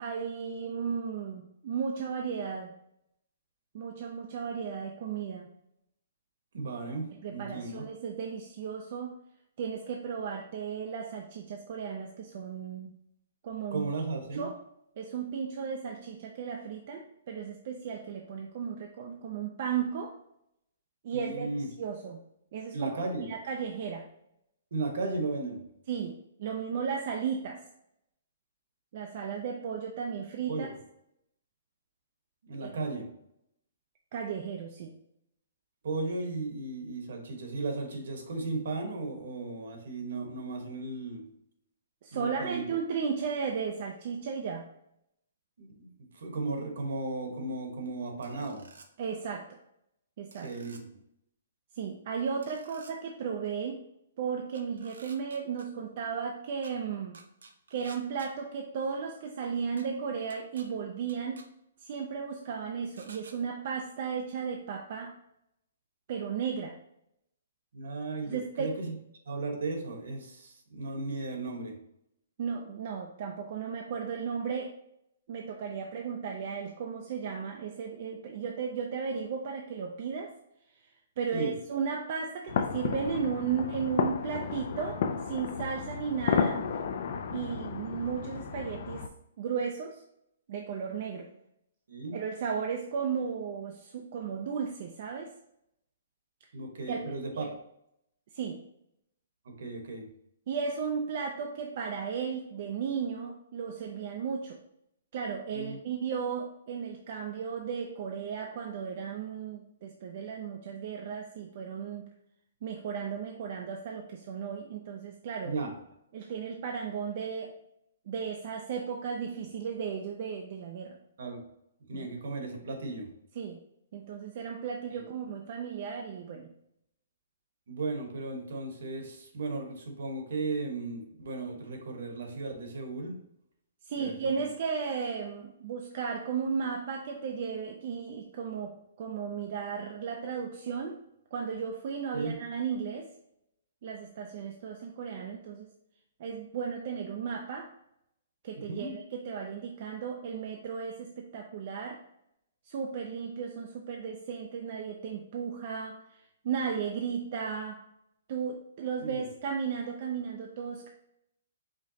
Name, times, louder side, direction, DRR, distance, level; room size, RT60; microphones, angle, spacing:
voice 1, 0.0-2.7 3.7-5.5 7.2-9.2 9.6-12.9 13.4-13.9 14.3-14.6 15.0-20.1 21.0-21.5 21.8-22.2 22.5-22.9 23.3-24.1 25.9-27.6 28.9-30.7 32.6-32.7 34.1-34.9 42.0-44.7 49.0-49.6 50.2-50.5 51.7-53.8 54.2-57.2 57.7-61.4 61.8-65.1 66.1-66.7 68.3-68.8 72.4-74.8 75.3-80.3 81.2-86.6 87.3-89.1 89.4-90.0 90.5-91.3 92.1-95.3 96.9-97.5 98.3-98.6 100.5-104.6 105.1-112.1 112.6-115.5 116.1-117.5 118.1-121.0 121.9-122.1 123.4-123.6 123.9-126.5 133.8-141.0 141.3-143.1 143.8-145.7 146.2-147.7 148.4-152.0 152.7-157.8 158.3-160.9, right 6 dB, 40° right, 1 dB, 0.4 m, -35 dB
voice 2, 6.5-7.0 7.3-7.9 13.7-14.5 21.1-21.7 22.7-23.3 24.7-25.6 30.5-30.7 32.4-33.1 35.8-41.2 42.1-42.6 45.6-48.6 50.4-50.8 67.7-68.9 69.2-71.8 81.3-81.5 91.9-92.1 96.5-97.5 99.4-100.1 105.5-105.8 115.4-115.7 121.2-121.4 121.9-123.1 124.9-125.0 127.7-133.2 133.9-134.5 142.1-142.3 148.6-148.9 159.0-159.3, right 3 dB, 60° right, 3 dB, 1.2 m, -35 dB
sound 1, 48.2-48.9 50.3-50.8 52.4-52.9 54.5-55.7 56.6-56.7 57.1-58.3 59.8-59.9 60.3-60.7 61.1-61.5 63.0-63.3, right 4 dB, 90° right, 0.7 m, -52 dB
sound 2, 82.5-89.1, left 6 dB, 45° left, 0.4 m, -32 dB
5.1 x 3.6 x 2.8 m, 0.77 s
hypercardioid pair, 175°, 0 cm